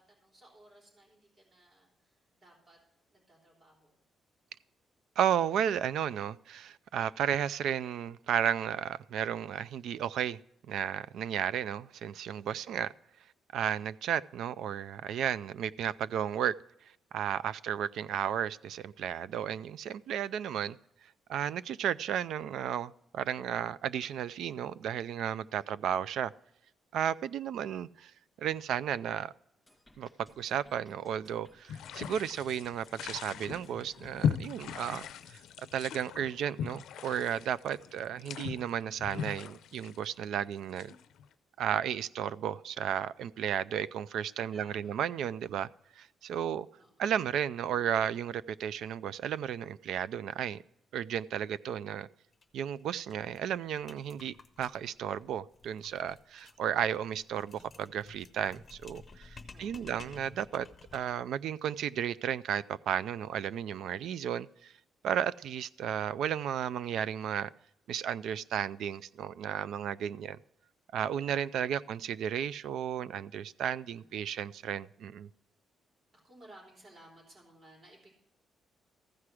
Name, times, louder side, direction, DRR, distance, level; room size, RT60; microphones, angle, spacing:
voice 1, 0.0-2.8 3.1-4.0 12.5-12.7 25.5-25.9 27.0-27.2 37.7-38.1 44.5-45.0 46.7-46.9 59.4-60.0 71.4-71.7 73.8-74.1 76.2-78.1, right 1 dB, 35° right, -2 dB, 3.5 m, -60 dB
voice 2, 5.2-10.4 10.7-12.9 13.5-16.6 17.1-20.8 21.3-26.3 26.9-28.1 28.4-29.3 30.0-35.4 35.7-40.9 41.6-45.7 46.0-46.7 47.0-50.6 50.9-52.1 52.5-60.7 60.9-64.7 65.0-67.5 67.9-70.4 70.9-75.3, right 9 dB, 70° right, 17 dB, 0.3 m, -33 dB
sound 1, 29.7-35.3, left 1 dB, 5° left, 2.7 m, -63 dB
sound 2, 31.7-41.3, left 8 dB, 85° left, 0.5 m, -38 dB
sound 3, 52.3-52.5 52.8-52.9 53.1-61.3, left 4 dB, 25° left, 0.8 m, -53 dB
14.5 x 4.9 x 6.0 m, 0.76 s
cardioid pair, 175°, 0 cm